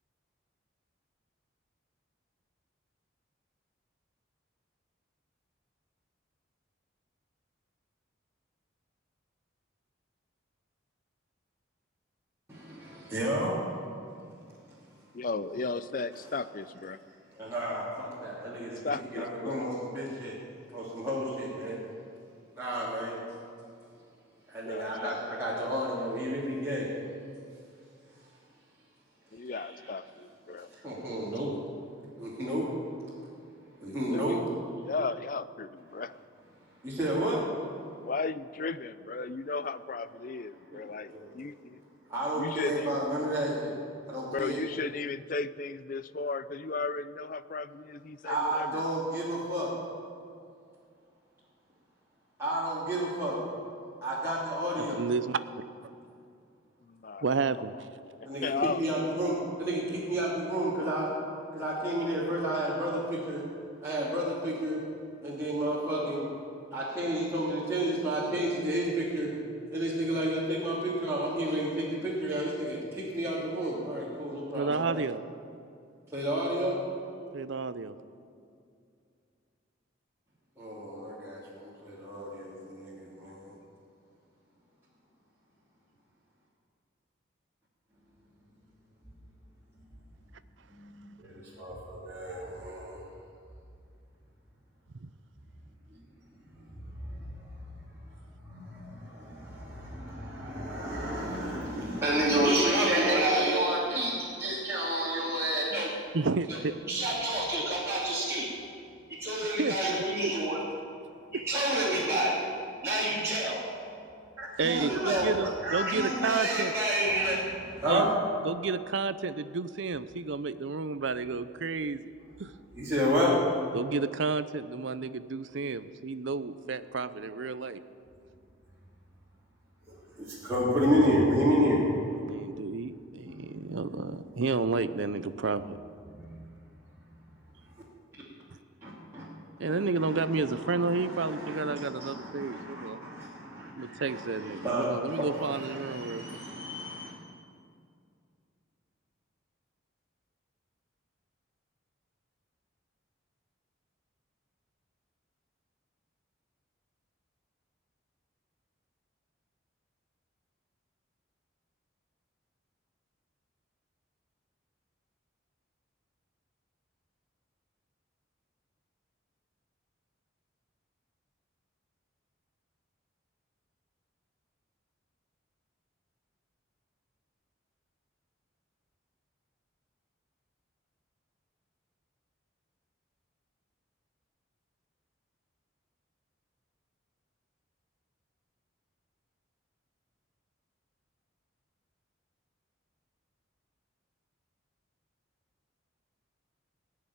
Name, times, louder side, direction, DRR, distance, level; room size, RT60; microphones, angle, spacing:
voice 1, 12.5-13.6 17.4-18.8 19.1-20.4 20.7-21.8 22.6-23.2 24.5-26.9 29.5-29.6 30.7-31.5 32.2-32.7 33.8-34.4 36.8-37.4 40.7-40.8 41.1-41.3 42.1-43.8 44.1-44.6 48.2-49.7 52.4-53.4 54.0-55.0 58.2-58.5 58.8-61.1 61.5-63.4 63.8-64.8 65.2-66.3 66.7-69.4 69.7-75.0 76.1-76.8 80.6-83.5 90.8-93.0 97.0-97.3 98.4-105.9 106.5-106.6 106.9-108.5 109.2-110.6 111.5-112.4 112.8-113.6 114.4-115.3 115.6-118.1 122.7-123.3 130.1-131.8 133.3-133.4 133.7-133.8 136.1-136.4 138.8-139.3 140.0-140.2 140.5-147.1, right 1 dB, 15° right, -9 dB, 2.8 m, -30 dB
voice 2, 15.1-17.0 18.8-19.7 24.6-25.7 29.3-30.7 34.1-34.4 34.8-36.2 38.0-41.8 42.4-43.0 44.2-48.9 56.8-57.4 57.7-58.1 58.4-58.8, left 3 dB, 45° left, 15 dB, 0.5 m, -35 dB
voice 3, 54.8-55.4 57.2-57.7 74.5-75.2 77.3-78.0 95.0-95.1 106.1-106.7 109.4-110.3 114.6-116.8 117.9-118.1 118.4-122.1 122.4-122.5 122.8-122.9 123.7-127.8 132.2-135.8 139.6-143.1 143.8-146.2, right 4 dB, 75° right, 13 dB, 0.6 m, -31 dB
19.5 x 6.7 x 9.9 m, 2.4 s
head